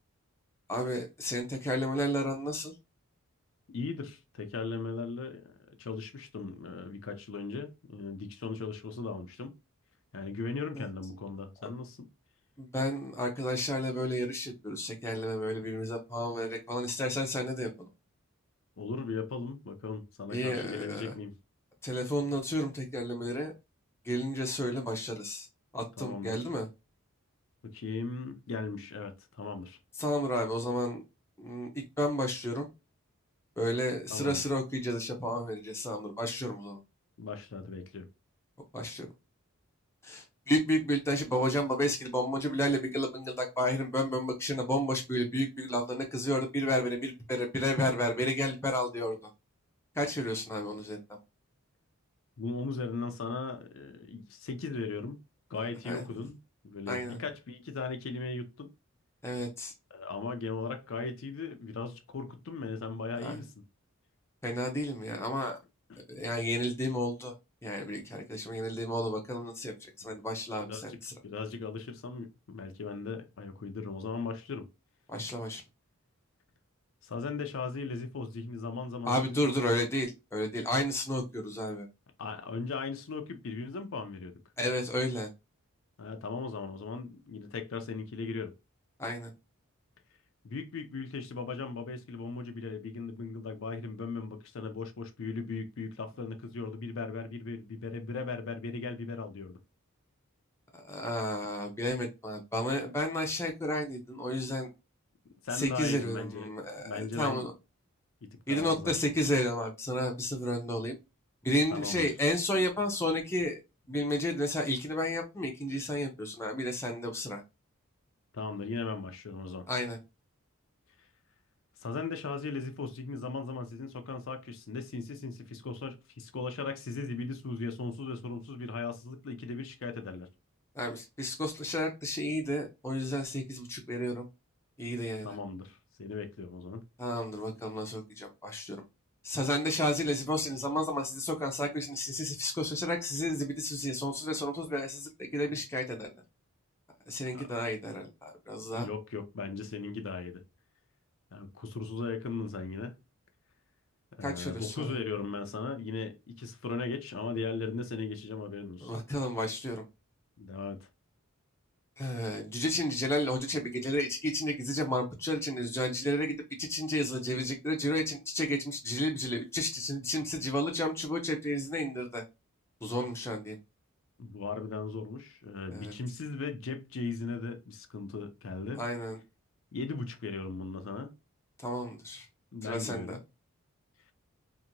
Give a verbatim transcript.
Abi senin tekerlemelerle aran nasıl? İyidir. Tekerlemelerle çalışmıştım e, birkaç yıl önce. E, Diksiyon çalışması da almıştım. Yani güveniyorum kendim Evet. bu konuda. Sen nasılsın? Ben arkadaşlarla böyle yarış yapıyoruz. Tekerleme böyle birbirimize puan vererek falan. İstersen seninle de yapalım. Olur, bir yapalım. Bakalım sana Bir karşı gelebilecek e, miyim? telefonunu atıyorum tekerlemelere. Gelince söyle başlarız. Attım. Geldi Tamamdır. mi? Bakayım, gelmiş. Evet, tamamdır. Tamamdır abi. O zaman mm, ilk ben başlıyorum. Böyle sıra Tamamdır. sıra okuyacağız işte puan vereceğiz. Tamamdır. Başlıyorum o zaman. Başla, hadi bekliyorum. Hop, başlıyorum. Büyük büyük Büyüktaş'ı babacan baba eskili bombacı Bilal'le Bigala Bıngıldak Bahir'in bön bön bakışına bomboş böyle büyük büyük laflarına kızıyordu. Bir ver beni bir bibere bire ver ver beri gel biber al diyordu. Kaç veriyorsun abi onun üzerinden? Bu onun üzerinden sana sekiz veriyorum. Gayet iyi Evet, okudun. Böyle aynen. birkaç, bir iki tane kelimeyi yuttun. Evet. Ama genel olarak gayet iyiydi. Biraz korkuttun beni. Sen bayağı iyi Abi, misin? fena değilim ya ama e, yani yenildiğim oldu. Yani bir iki arkadaşıma yenildiğim oldu. Bakalım nasıl yapacaksın. Hadi başla abi sen de sıra. Birazcık birazcık alışırsam belki ben de ayak uydururum. O zaman başlıyorum. Başla başla. Sazende Şazi Lezifos zihni zaman zaman Abi dur dur öyle değil. Öyle değil. Aynısını okuyoruz abi. A- önce aynısını okuyup birbirimize mi puan veriyorduk? Evet öyle. Ha, tamam o zaman. O zaman yine tekrar seninkiyle giriyorum. Aynen. Büyük büyük büyülteçli babacan baba eskili bombacı Bilal'e bigindi bıngıldak Bahir'in bönbön bakışlarına boş boş büyülü büyük büyük laflarını kızıyordu. Bir berber bir bir bibere bire berber beri gel biber al diyordu. Aa, bilemedim abi. Bana, ben aşağı yukarı aynıydın. O yüzden Sen daha sekiz iyiydin bence. veriyorum. Ee, Bence ben tamam. bir tık daha iyiydim abi. yedi nokta sekiz veriyorum abi. Sana bir sıfır önde olayım. Birinci şey Tamamdır. en son yapan sonraki bilmece mesela ilkini ben yaptım ya ikinciyi sen yapıyorsun abi. Bir de sende bu sıra. Tamamdır. Yine ben başlıyorum o zaman. Aynen. Sazen de Şaziye Lezifos zihni zaman zaman sizin sokağın sağ köşesinde sinsi sinsi fiskoslar, fiskolaşarak size zibidi Suzi'ye sonsuz ve sorumsuz bir hayasızlıkla ikide bir şikayet ederler. Abi psikoslaşarak dışı iyiydi. O yüzden sekiz buçuk veriyorum. İyiydi yani. Tamamdır. Seni bekliyorum o zaman. Tamamdır bakalım nasıl okuyacağım. Başlıyorum. Sazende Şazi ile Zibos'un zaman zaman sizi sokan saygısını sinsi fiskoslaşarak sizi zibidi Suzi'ye sonsuz ve sorumsuz bir hayasızlıkla ikide bir şikayet ederler. Seninki daha iyiydi herhalde abi. Biraz daha. Yok yok, bence seninki daha iyiydi. Yani kusursuza yakındın sen yine. Kaç Ee, veriyorsun dokuz abi? veriyorum ben sana. Yine iki sıfır öne geç ama diğerlerinde seni geçeceğim, haberin olsun. Bakalım başlıyorum. Devam et. Ee, Cüce Çinci Celal'le Hoca Çebi geceleri içki içince gizlice marputçular içinde züccacilere gidip iç içince yazılı cevizciklere ciro için çiçe geçmiş cilil bicili üç çeşit için biçimsi civalı cam çubuğu ceplerinize indirdi. Bu zormuş ha diyeyim. Bu harbiden zormuş. Ee, Evet. biçimsiz ve cep ceizine de bir sıkıntı geldi. Aynen. Yedi buçuk veriyorum bunda sana. Tamamdır. Sıra Ben sende. giriyorum.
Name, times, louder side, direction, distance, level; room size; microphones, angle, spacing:
voice 1, 0.7-2.7 10.8-10.9 12.6-17.7 20.3-21.1 21.8-23.5 24.0-25.5 25.7-26.7 30.0-31.0 31.4-32.7 33.6-36.8 38.7-39.1 40.0-49.2 50.0-51.0 55.8-56.0 56.9-57.2 59.2-59.7 63.2-63.4 64.4-65.6 66.0-67.3 67.6-71.1 75.1-75.6 79.1-81.9 84.6-85.3 89.0-89.3 100.7-104.7 105.5-107.5 108.5-111.0 111.4-113.6 113.9-117.4 119.7-120.0 130.8-134.2 134.8-135.4 137.0-138.8 139.2-146.1 147.1-148.9 154.2-155.0 158.8-159.8 162.0-172.2 172.8-173.6 175.7-175.9 178.8-179.2 181.6-182.3 182.6-183.2, left 1 dB, 10° left, 0.6 m, -32 dB
voice 2, 3.7-5.5 5.8-9.6 10.1-12.1 18.8-21.3 26.0-26.5 27.6-29.8 34.1-34.4 37.2-38.1 52.4-55.2 55.5-56.4 56.6-58.7 59.9-63.6 70.6-71.0 71.2-74.7 77.0-79.8 82.2-84.4 86.0-88.5 90.4-99.6 105.4-106.5 106.8-107.5 108.2-108.9 111.7-112.1 118.3-119.7 121.8-130.3 135.2-136.8 147.3-147.5 148.7-150.4 151.3-153.0 154.2-158.9 160.4-160.9 174.2-178.8 179.7-181.1 182.5-183.2, left 4 dB, 60° left, 0.5 m, -38 dB
2.9 x 2.6 x 2.5 m
head